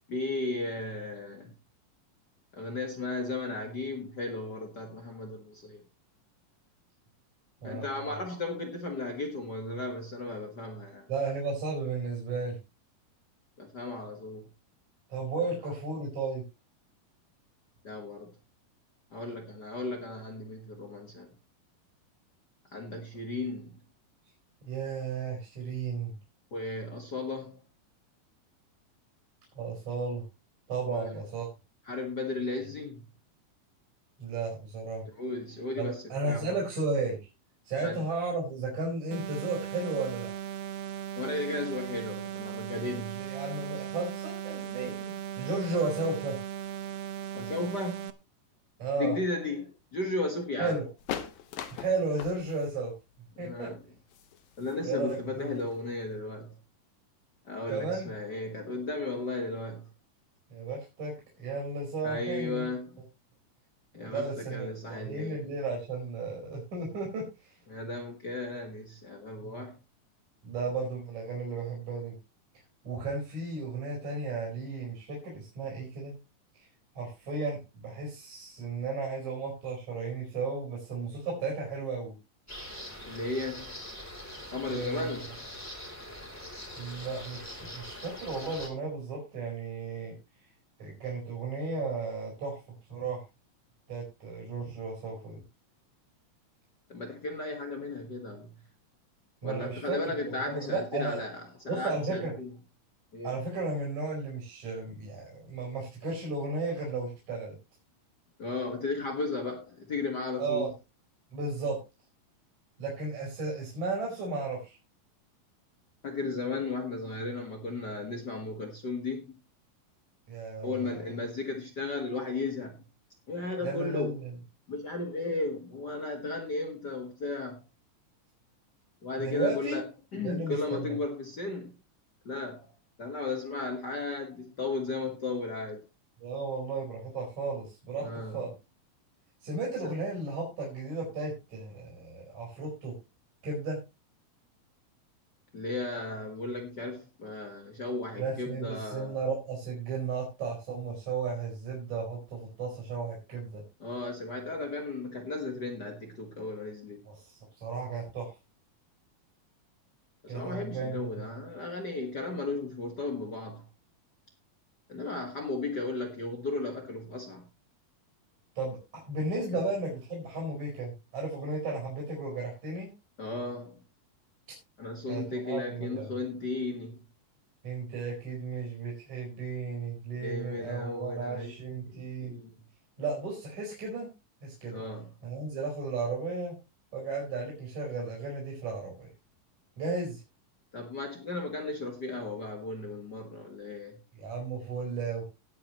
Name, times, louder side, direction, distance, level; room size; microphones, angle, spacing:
voice 1, 0.1-1.5 2.5-5.8 7.6-11.1 13.6-14.5 17.8-18.3 19.1-21.3 22.7-23.8 26.5-27.6 30.9-31.2 31.8-33.0 35.0-36.6 37.8-38.0 41.2-43.3 47.3-48.1 49.0-50.8 53.4-53.8 54.6-56.5 57.4-59.9 62.0-63.0 63.9-65.4 67.7-69.8 83.0-83.8 84.5-85.3 96.9-98.5 99.4-102.5 103.1-103.3 108.4-110.7 116.0-119.4 120.6-122.8 123.3-124.2 124.7-127.6 129.0-129.8 130.1-131.7 132.2-132.7 133.0-135.8 138.0-138.4 139.8-139.9 145.5-149.2 153.8-157.0 160.2-163.7 164.9-167.4 169.5-169.6 173.2-173.8 174.8-177.0 180.2-181.5 181.9-182.5 184.7-185.1 190.7-194.0, left 3 dB, 45° left, 1.5 m, -35 dB
voice 2, 7.6-8.2 11.1-12.6 15.1-16.4 24.6-26.2 29.5-30.2 30.7-31.5 34.2-35.0 35.8-37.2 37.6-40.3 43.2-46.4 48.8-49.2 50.6-50.8 51.7-52.9 53.4-53.7 54.9-55.6 57.7-58.1 60.5-62.7 64.0-67.5 69.4-69.6 70.4-72.1 72.8-76.1 77.0-82.1 84.7-85.2 86.8-90.1 90.8-92.6 92.9-93.2 93.9-95.4 99.4-101.2 101.7-102.3 103.2-107.6 110.4-110.7 111.3-111.8 112.8-114.8 120.3-121.2 123.6-124.3 129.2-129.8 130.2-131.0 136.2-138.5 139.4-142.9 143.4-143.8 148.2-153.6 157.1-158.3 160.3-161.1 168.6-168.8 169.1-172.9 175.1-176.2 177.6-182.3 183.0-184.1 184.4-184.8 185.2-186.5 186.9-189.1 189.8-190.2 194.1-195.2, right 3 dB, 55° right, 5.9 m, -34 dB
sound 1, 39.1-48.1, right 10 dB, 85° right, 1.3 m, -38 dB
sound 2, 51.0-56.2, left 10 dB, 85° left, 2.9 m, -42 dB
sound 3, 82.5-88.7, equal, 5° left, 2.7 m, -43 dB
18.5 x 8.5 x 3.1 m
omnidirectional pair, 4.0 m